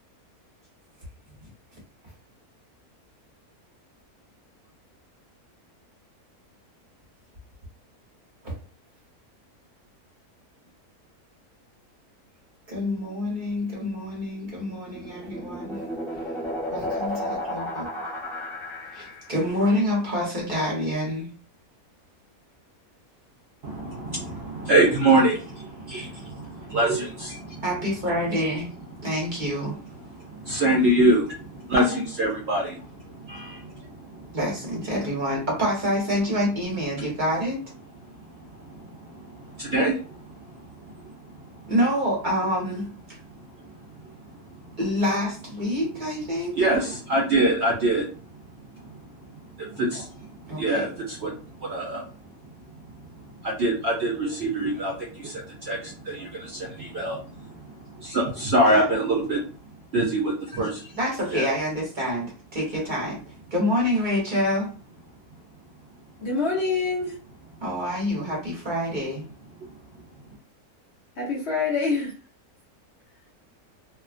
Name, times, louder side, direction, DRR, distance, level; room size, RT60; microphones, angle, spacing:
voice 1, 12.7-15.8 16.7-17.9 18.9-21.3 25.9-26.1 27.6-28.7 29.0-29.8 31.9-32.0 34.3-37.6 41.7-43.2 44.8-46.7 50.5-50.9 58.6-58.9 60.9-63.2 63.5-64.7 67.6-69.3, equal, 35° right, -3 dB, 1.0 m, -27 dB
sound 1, 14.7-19.5, left 1 dB, ahead, 0.7 m, -33 dB
voice 2, 23.6-27.6 30.2-31.8 32.2-34.3 38.6-38.9 39.4-40.0 40.4-40.5 40.8-41.0 46.6-48.1 49.6-50.1 50.5-51.4 51.6-52.0 53.4-57.4 58.0-59.4 59.9-60.9 61.3-61.5, right 1 dB, 60° right, -2 dB, 0.7 m, -24 dB
voice 3, 66.2-67.1 71.2-72.1, left 4 dB, 55° left, -4 dB, 1.0 m, -25 dB
2.8 x 2.3 x 2.4 m, 0.36 s
omnidirectional pair, 1.6 m